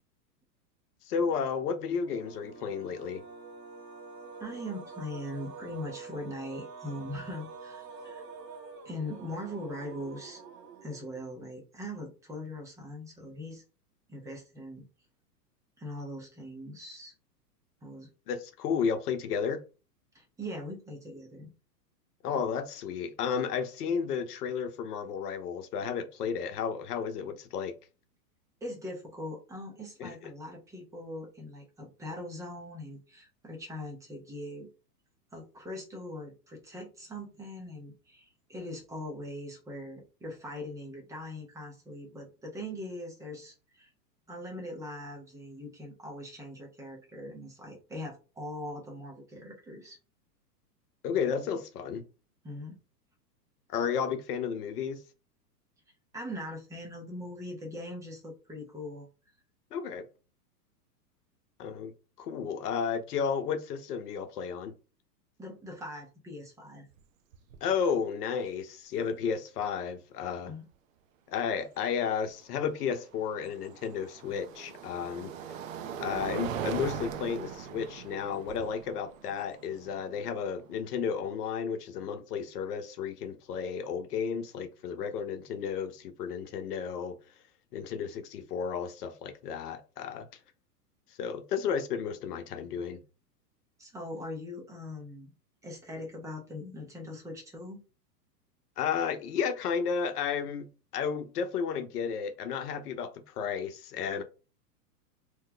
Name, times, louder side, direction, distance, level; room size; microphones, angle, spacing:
voice 1, 1.0-3.2 18.3-19.6 22.2-27.7 30.0-30.1 51.0-52.0 53.7-55.0 59.7-60.1 61.6-61.9 62.2-64.7 67.6-70.5 71.3-75.3 76.0-87.2 87.7-90.3 91.2-93.0 98.8-100.7 100.9-104.2, left 6 dB, 65° left, 0.8 m, -32 dB
sound 1, 2.0-11.3, right 4 dB, 85° right, 1.1 m, -47 dB
voice 2, 4.4-8.2 8.8-10.4 10.8-13.6 14.1-14.9 15.8-17.1 17.8-18.1 20.1-21.5 28.6-34.7 35.3-43.9 44.3-50.0 52.4-52.8 56.1-59.1 65.4-66.9 70.5-70.6 93.8-95.3 95.6-97.8, left 1 dB, 5° right, 0.5 m, -41 dB
Passing Car Snow Bridge, 66.9-67.0 67.3-67.7 69.6-69.7 72.7-80.8, right 7 dB, 55° right, 0.6 m, -40 dB
2.9 x 2.1 x 3.8 m
hypercardioid pair, 120°, 49 cm